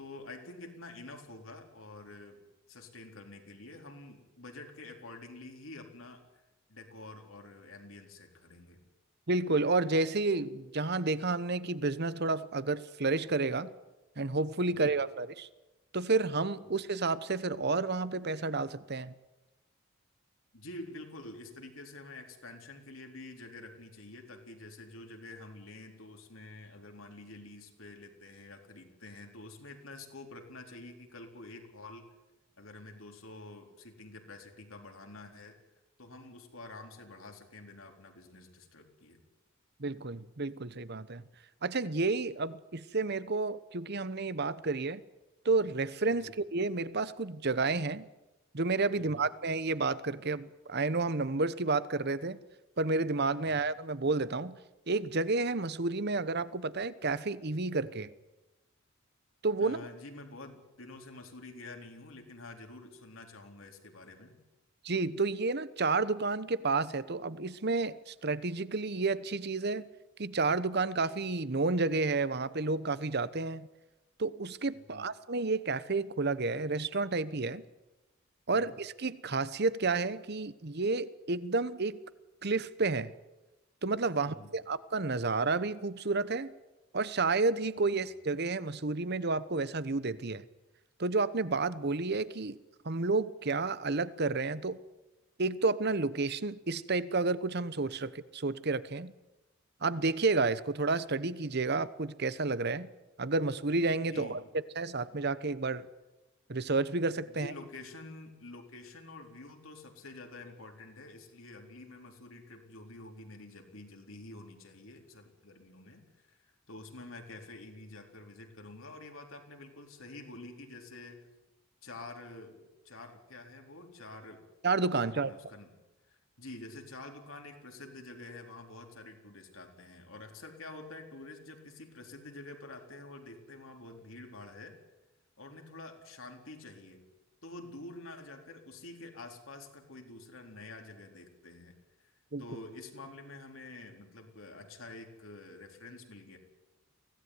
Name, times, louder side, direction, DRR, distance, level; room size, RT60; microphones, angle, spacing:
voice 1, 0.0-2.4 2.7-6.4 6.7-8.8 14.7-15.0 20.5-32.0 32.6-35.6 36.0-39.2 46.2-46.3 49.0-49.3 53.4-53.6 59.6-64.3 74.7-75.1 78.5-78.7 84.1-84.5 87.8-88.1 104.0-104.5 107.2-121.3 121.8-124.4 125.0-125.7 126.1-134.8 135.4-137.0 137.4-141.8 142.0-142.1 142.4-146.4, left 2 dB, 75° left, 4 dB, 4.1 m, -48 dB
voice 2, 9.3-13.7 14.2-15.5 15.9-19.1 39.8-41.2 41.6-45.0 45.4-48.1 48.5-52.4 52.8-54.6 54.9-58.1 59.4-59.8 64.8-69.9 70.2-73.7 74.2-77.6 78.5-82.0 82.4-83.1 83.8-86.5 86.9-90.4 91.0-92.6 92.8-94.8 95.4-99.1 99.8-102.9 103.2-104.4 104.8-105.9 106.5-107.5 124.6-125.3 142.3-142.4, right 3 dB, 50° right, 16 dB, 1.0 m, -31 dB
24.0 x 17.5 x 9.7 m, 1.0 s
head